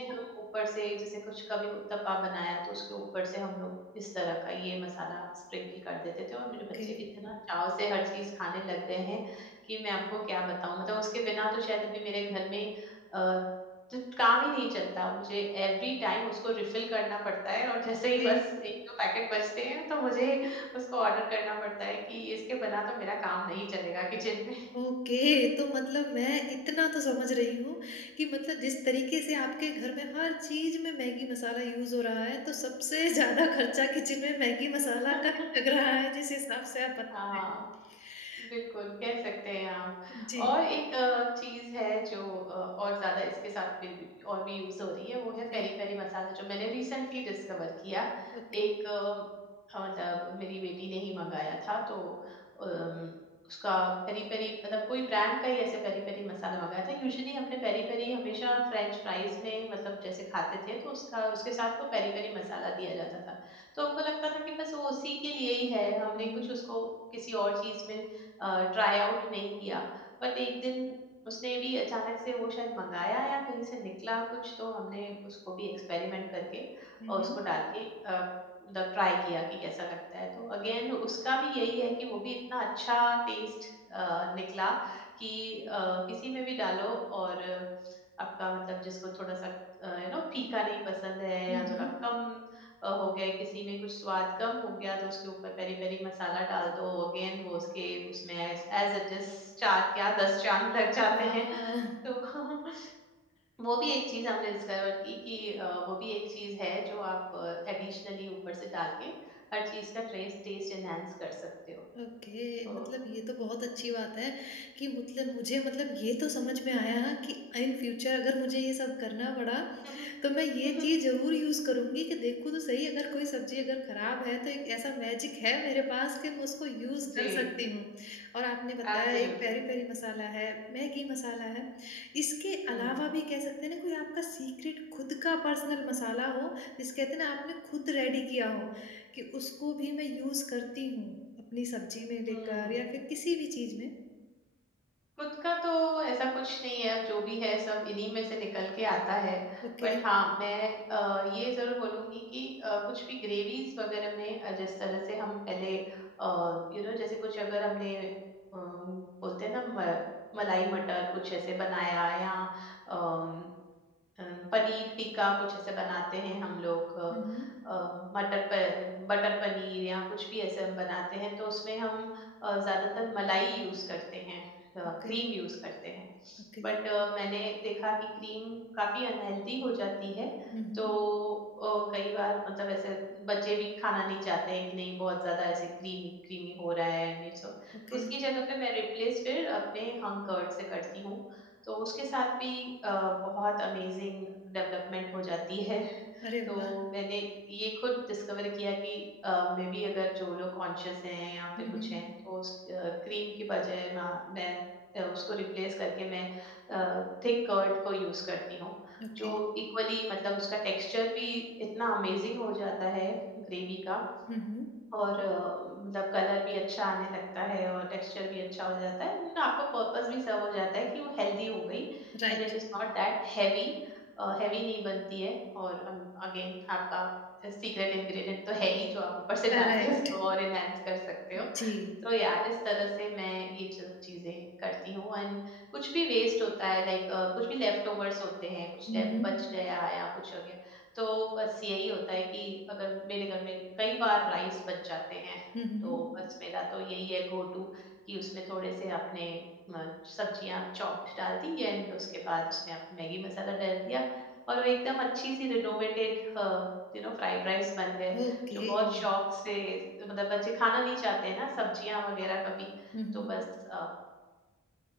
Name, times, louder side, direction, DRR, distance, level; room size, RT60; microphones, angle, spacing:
voice 1, 0.0-5.2 5.5-13.4 13.9-24.7 35.1-35.3 37.1-37.6 38.4-49.2 49.7-53.1 53.6-66.9 67.1-70.9 71.3-78.2 78.6-89.5 89.8-102.9 103.6-111.3 111.7-111.8 112.6-112.8 119.8-120.1 120.6-121.0 127.1-127.5 128.8-129.3 132.7-133.0 142.2-142.8 145.2-158.1 158.5-160.0 160.3-163.5 164.2-174.5 174.7-204.7 204.9-214.0 214.9-227.1 227.4-231.7 232.0-245.5 245.8-256.7 256.9-258.1 258.5-263.9, equal, 5° left, -5 dB, 0.8 m, -34 dB
voice 2, 24.7-37.1 37.3-37.6 37.9-38.5 40.1-40.5 45.4-45.6 48.3-48.4 66.2-66.5 77.0-77.4 91.5-91.9 101.1-102.0 112.0-141.1 141.5-143.9 149.8-150.0 167.1-167.5 175.0-175.3 176.5-176.8 180.5-180.9 187.9-188.1 196.2-196.7 201.6-201.9 209.0-209.4 214.3-214.7 222.1-222.4 229.5-229.9 231.5-231.9 238.9-239.3 245.5-246.0 258.1-259.0 262.9-263.3, left 3 dB, 30° left, 6 dB, 0.3 m, -33 dB
5.6 x 2.9 x 3.2 m, 1.2 s
head